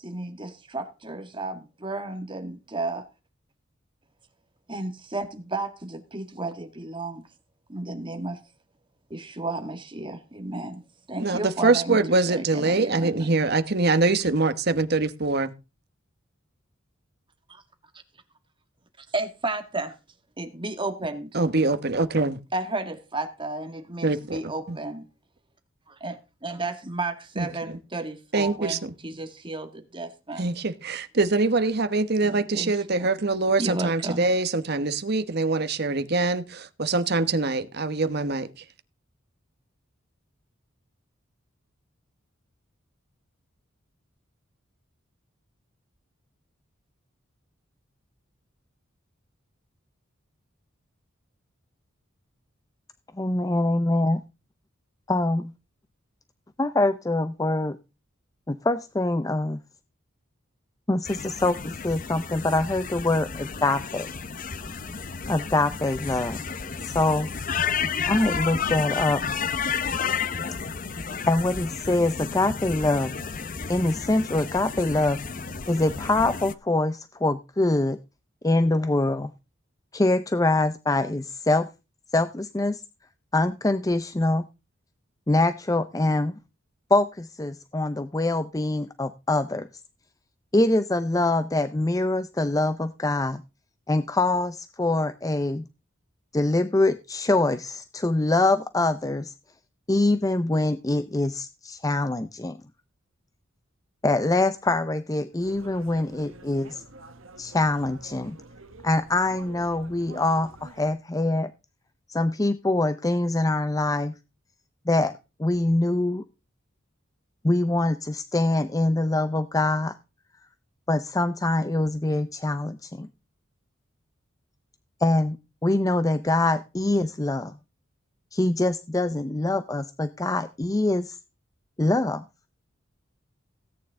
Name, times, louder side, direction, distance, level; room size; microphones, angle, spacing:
voice 1, 0.0-3.1 4.7-7.2 7.7-8.4 9.1-10.8 11.1-12.0 12.5-13.3 17.5-17.6 19.1-19.9 20.4-21.3 22.5-25.1 25.9-30.5 32.2-32.7 33.6-34.3, right 2 dB, 25° right, 2.0 m, -33 dB
voice 2, 11.2-15.5 21.3-22.4 24.0-24.8 27.4-27.8 28.3-28.9 30.4-38.6, right 3 dB, 55° right, 1.2 m, -24 dB
voice 3, 53.1-54.2 55.1-55.5 56.6-57.8 58.5-59.6 60.9-64.1 65.3-66.4 66.8-67.3 68.0-69.2 71.3-73.1 73.7-75.2 75.7-78.0 78.4-79.3 79.9-81.7 82.1-82.8 83.3-84.5 85.3-86.4 86.9-89.8 90.5-93.4 93.9-95.7 96.3-99.3 99.9-102.6 104.0-106.8 107.4-108.4 108.8-111.5 112.1-114.1 114.9-116.2 117.4-119.9 120.9-123.1 125.0-125.4 125.6-127.5 128.3-131.2 131.8-132.2, left 2 dB, 15° left, 0.6 m, -24 dB
sound 1, 61.1-76.5, left 6 dB, 40° left, 0.9 m, -32 dB
sound 2, 105.4-110.9, right 3 dB, 85° right, 1.4 m, -48 dB
17.0 x 9.4 x 3.7 m
head